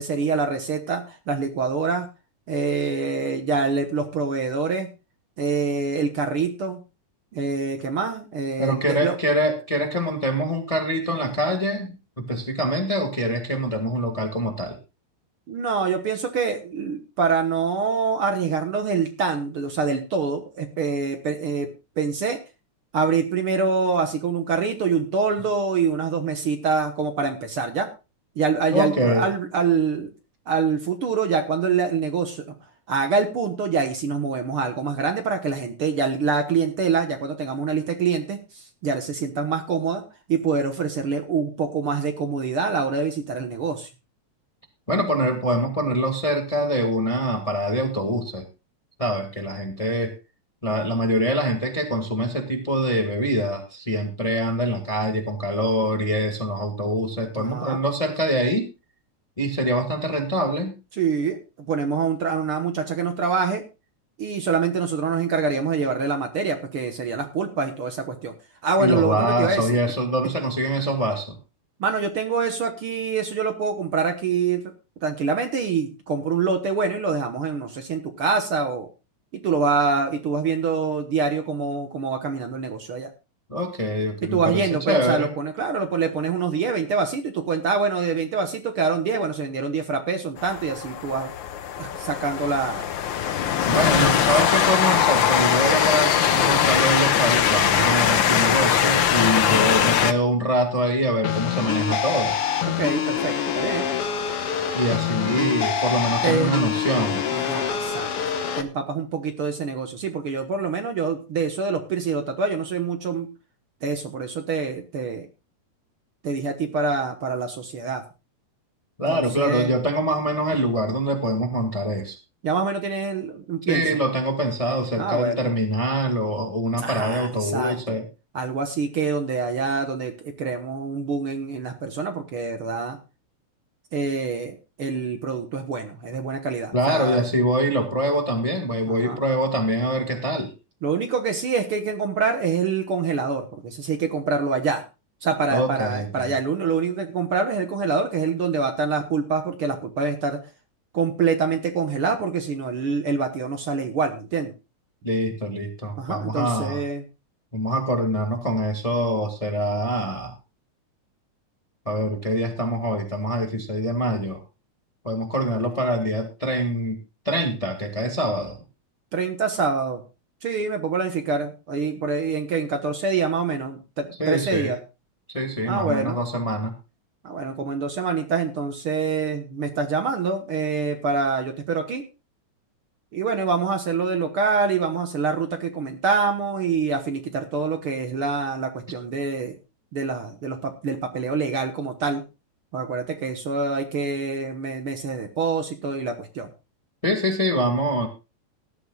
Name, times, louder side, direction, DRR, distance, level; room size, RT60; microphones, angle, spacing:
voice 1, 0.0-2.1 2.5-4.9 5.4-6.8 7.3-9.2 15.5-21.7 22.0-22.4 22.9-27.9 28.4-30.1 30.5-32.5 32.9-40.0 40.3-43.9 57.3-57.8 61.0-63.6 64.2-68.3 68.6-69.7 71.8-74.6 75.0-78.9 79.4-83.1 84.2-91.3 91.8-92.8 93.7-94.1 94.8-95.0 97.7-97.9 102.7-103.9 106.2-106.5 107.3-108.1 108.6-113.3 113.8-115.3 116.2-118.0 119.1-119.8 122.4-124.0 125.0-125.5 126.8-127.7 128.3-133.0 133.9-137.2 138.9-139.2 140.8-144.8 145.2-150.4 150.9-154.5 156.0-157.1 169.1-170.0 170.4-174.8 175.7-176.2 177.2-182.0 183.1-189.6 189.9-192.2 192.7-196.5, right 5 dB, 55° right, 6 dB, 1.9 m, -25 dB
voice 2, 8.6-14.8 28.7-29.2 44.9-48.4 49.0-50.1 50.6-58.7 59.4-60.7 68.8-71.3 83.5-85.3 93.6-102.4 104.7-107.2 119.0-122.2 123.7-128.0 136.7-140.5 145.5-146.3 155.0-156.8 157.5-160.3 161.8-164.4 165.0-167.0 167.2-168.6 174.2-174.7 175.3-176.7 197.0-198.1, equal, 15° left, 4 dB, 1.4 m, -24 dB
Train, 90.4-100.1, left 10 dB, 80° left, 1.0 m, -21 dB
sound 1, 101.2-108.6, left 8 dB, 60° left, 1.9 m, -25 dB
18.5 x 12.5 x 2.4 m, 0.29 s
omnidirectional pair, 3.4 m